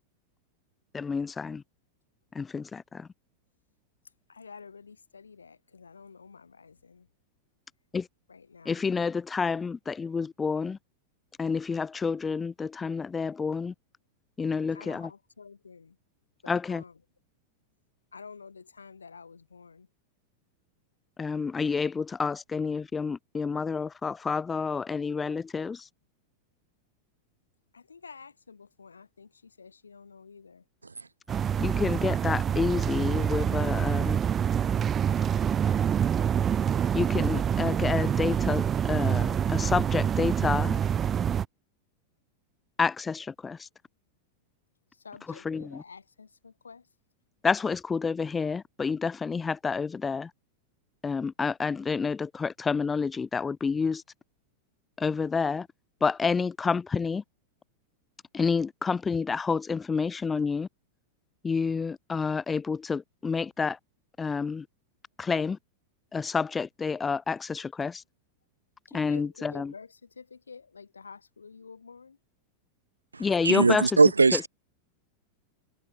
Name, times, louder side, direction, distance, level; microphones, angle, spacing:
voice 1, 0.9-1.6 2.3-3.1 7.9-8.1 8.7-10.8 11.4-13.7 14.4-15.1 16.5-16.8 21.2-25.9 31.6-34.2 36.9-40.8 42.8-43.7 45.4-45.8 47.4-50.3 51.0-54.0 55.0-55.7 56.0-57.2 58.3-60.7 61.4-63.8 64.2-64.7 65.2-65.6 66.1-68.0 68.9-69.7 73.2-74.0 74.3-74.5, left 5 dB, 15° left, 0.6 m, -29 dB
voice 2, 4.3-7.1 8.3-8.8 14.7-16.0 16.4-17.0 18.1-19.9 27.7-30.6 44.9-46.9 68.9-72.2, left 5 dB, 75° left, 5.4 m, -49 dB
sound 1, 31.3-41.5, right 8 dB, 25° right, 0.6 m, -26 dB
voice 3, 73.4-74.5, right 4 dB, 80° right, 0.4 m, -19 dB
figure-of-eight pair, 90°, 0 cm